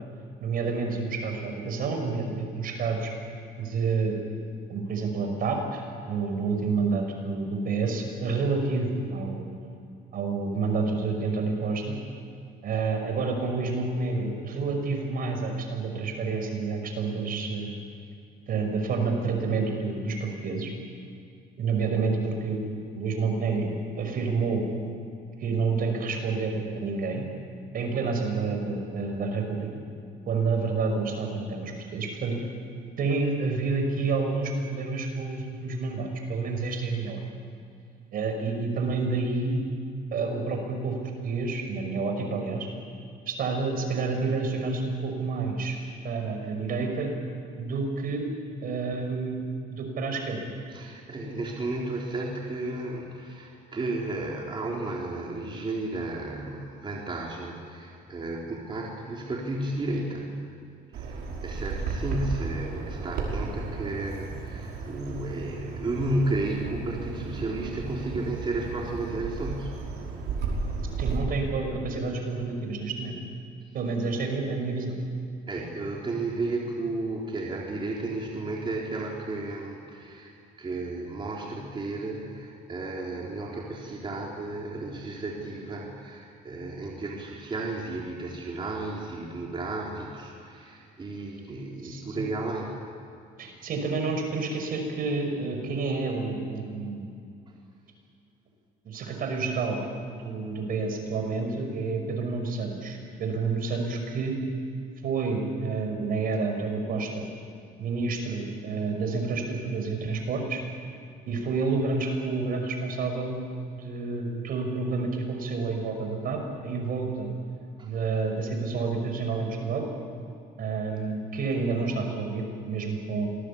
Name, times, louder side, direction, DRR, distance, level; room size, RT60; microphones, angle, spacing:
voice 1, 0.4-3.1 3.6-4.2 4.7-9.5 10.1-12.0 12.6-17.7 18.5-20.7 21.6-22.6 22.9-23.7 24.0-24.7 25.4-27.3 27.7-29.7 30.3-32.4 33.0-37.2 38.1-39.6 40.1-41.0 41.2-42.7 43.3-45.8 46.0-47.1 47.6-48.3 48.6-50.5 71.0-73.2 73.7-75.0 91.8-92.3 93.4-97.1 98.8-99.8 100.1-104.4 105.0-107.3 107.8-110.6 111.3-113.4 113.8-117.3 117.8-119.9 120.6-123.3, right 4 dB, 60° right, 4 dB, 5.8 m, -29 dB
voice 2, 50.7-60.4 60.9-70.1 75.5-92.7 117.8-117.9, right 2 dB, 30° right, -2 dB, 4.0 m, -33 dB
Bird vocalization bird call bird song, 60.9-71.2, right 4 dB, 75° right, 5.7 m, -34 dB
26.5 x 20.5 x 8.7 m, 2.4 s
cardioid pair, 110°, 17 cm